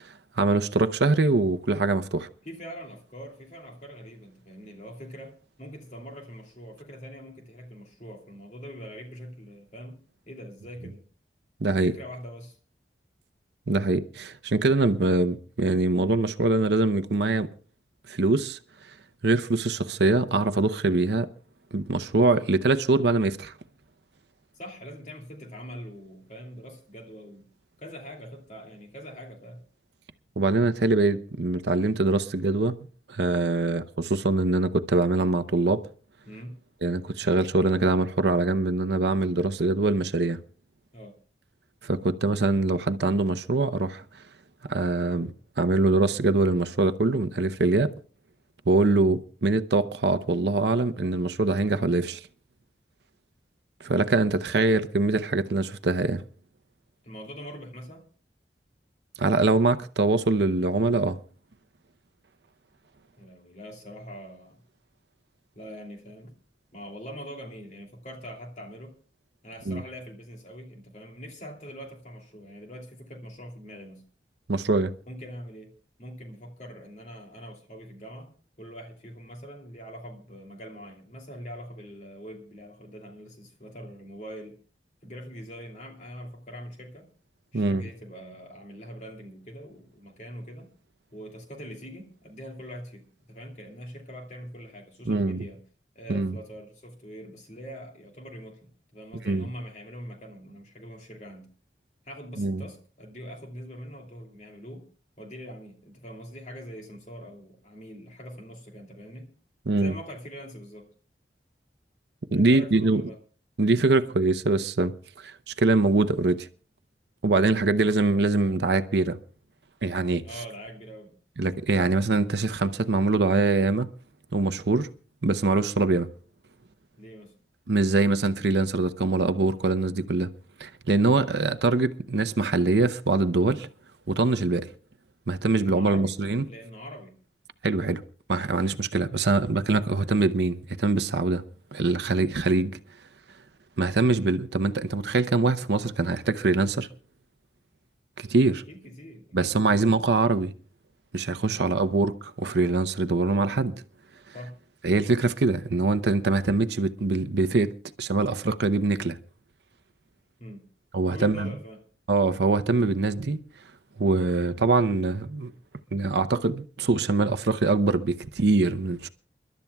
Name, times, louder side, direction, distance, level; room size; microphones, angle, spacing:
voice 1, 0.4-2.3 11.6-11.9 13.7-17.5 18.1-18.6 19.2-21.3 21.7-23.5 30.4-32.8 33.1-35.8 36.8-40.4 41.8-44.0 44.7-47.9 48.7-52.2 53.8-56.2 59.2-61.2 69.7-69.8 74.5-74.9 87.5-87.9 95.1-95.4 96.1-96.4 99.3-99.5 102.4-102.6 109.7-109.9 112.3-113.0 113.6-114.9 115.2-116.5 117.2-119.2 119.8-120.2 121.4-123.9 124.3-124.9 125.2-126.1 127.7-130.3 130.6-133.7 134.1-134.7 135.3-136.4 137.6-138.0 138.3-141.4 141.7-142.8 143.8-146.9 148.2-148.6 149.3-150.5 151.1-153.8 154.8-157.7 158.0-159.2 160.9-161.5 162.1-163.4 164.0-165.5 165.9-169.1, right 3 dB, 75° right, 0.7 m, -23 dB
voice 2, 2.4-11.1 11.8-12.6 24.5-27.5 27.8-29.6 36.3-36.6 40.9-41.2 57.0-58.0 63.2-64.6 65.5-66.3 66.7-69.0 69.4-74.0 75.1-75.7 76.0-84.6 85.0-87.1 87.5-90.7 91.1-95.6 95.9-101.5 102.0-104.9 105.2-109.3 109.8-110.9 112.3-113.2 120.2-121.2 127.0-127.3 135.6-136.2 136.5-137.2 144.0-144.3 148.7-149.9 151.5-151.8 154.3-154.6 160.4-160.7 161.1-161.8, equal, 40° left, 2.8 m, -43 dB
29.0 x 12.0 x 2.3 m
head